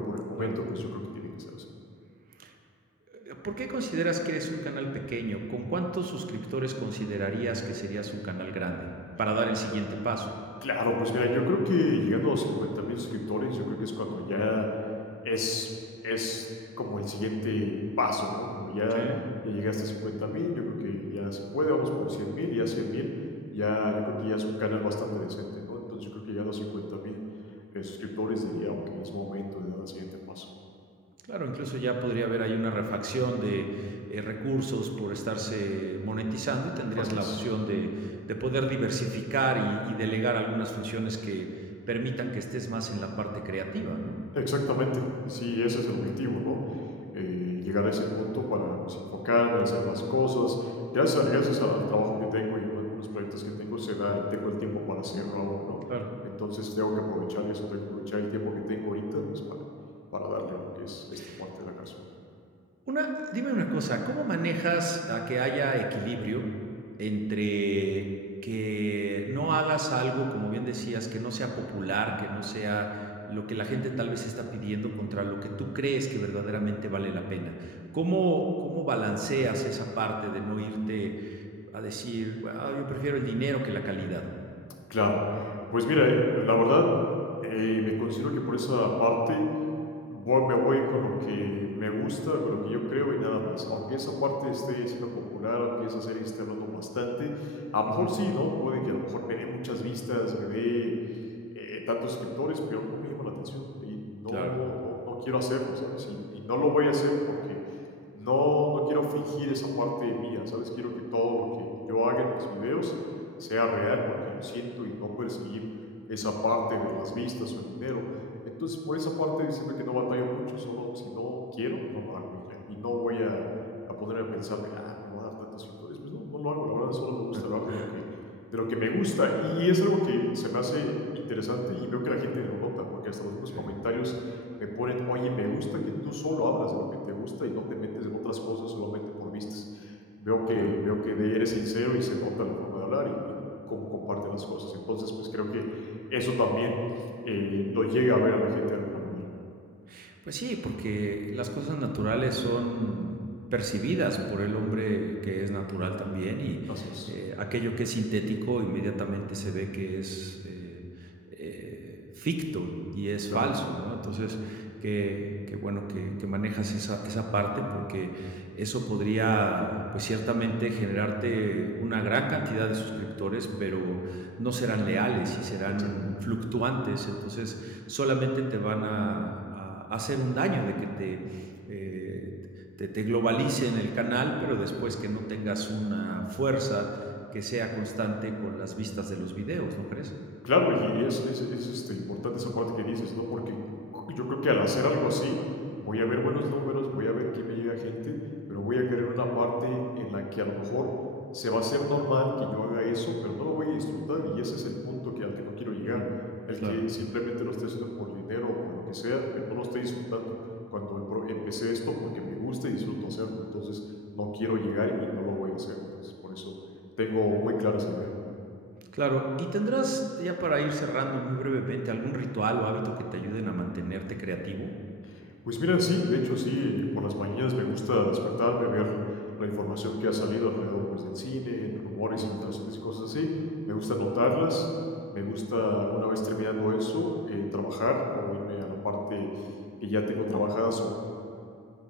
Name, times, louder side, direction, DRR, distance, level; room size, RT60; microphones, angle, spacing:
voice 1, 0.0-1.6 10.6-14.8 15.2-15.7 16.0-16.4 16.8-19.1 19.4-23.1 23.5-27.2 27.7-30.4 37.0-37.4 44.3-46.8 47.1-55.8 56.2-59.4 60.1-61.9 84.9-87.0 87.4-89.5 90.1-100.9 101.6-107.6 108.1-112.9 113.4-115.6 116.1-118.0 118.4-123.4 123.9-128.0 128.5-134.1 134.6-139.6 140.2-143.2 143.7-146.8 147.2-149.2 156.7-157.1 163.3-163.4 175.8-176.2 190.4-193.6 193.9-195.5 195.8-198.2 198.5-200.9 201.3-206.1 206.5-210.3 210.7-213.8 214.1-215.8 216.2-216.5 217.0-218.1 225.1-233.4 233.7-234.7 235.1-239.4 239.8-240.9, left 2 dB, 80° left, 3 dB, 0.6 m, -29 dB
voice 2, 3.1-8.9 9.2-10.3 18.9-19.2 31.3-41.6 41.9-44.2 51.2-51.4 55.9-56.1 61.1-61.4 62.9-66.5 67.0-68.1 68.4-81.4 81.7-84.2 97.9-98.1 104.3-104.6 127.3-127.4 127.7-127.9 133.5-133.7 140.5-140.7 149.9-153.2 153.5-182.3 182.8-186.9 187.3-190.1 205.8-206.1 206.6-206.8 218.9-224.7 232.2-232.3, right 2 dB, 45° right, 5 dB, 0.4 m, -30 dB
4.8 x 4.8 x 5.3 m, 2.3 s
head